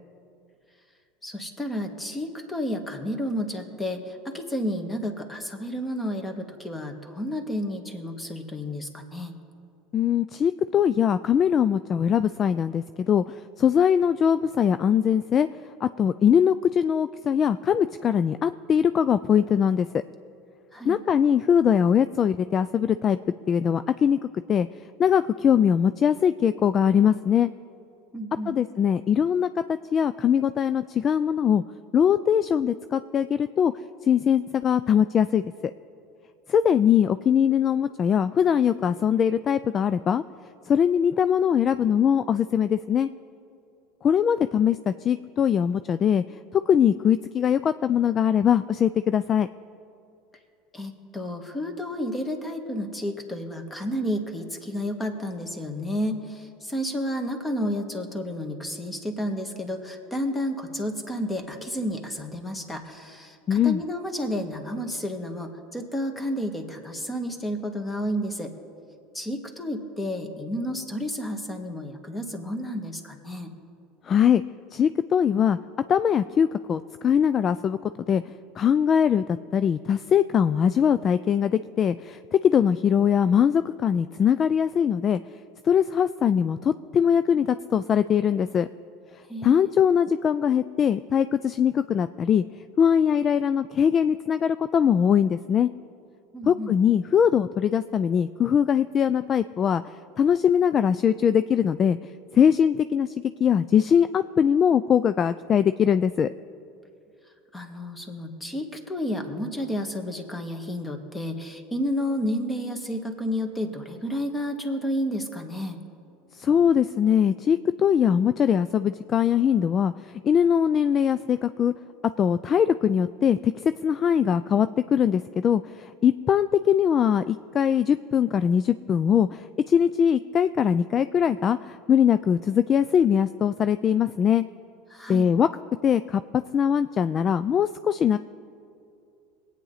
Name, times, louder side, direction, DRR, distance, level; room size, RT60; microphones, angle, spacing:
voice 1, 1.2-9.3 20.7-21.0 28.1-28.5 50.7-68.5 69.1-73.5 89.3-89.7 96.3-96.7 107.5-115.8 134.9-135.3, equal, 15° left, 5 dB, 1.7 m, -31 dB
voice 2, 9.9-15.5 15.8-20.0 20.9-23.2 23.5-24.2 24.5-24.7 25.0-27.5 28.5-29.5 29.9-31.6 31.9-33.7 34.0-35.4 36.5-40.2 40.7-43.1 44.0-49.5 63.5-63.8 74.0-74.4 74.7-75.6 75.9-78.2 78.6-85.2 85.6-88.7 89.4-92.4 92.8-95.7 96.5-103.1 103.4-106.3 116.3-121.7 122.2-134.4 135.1-135.5 135.8-138.2, left 8 dB, 35° left, 13 dB, 0.3 m, -22 dB
22.0 x 9.0 x 4.1 m, 2.6 s
hypercardioid pair, 90°, 0 cm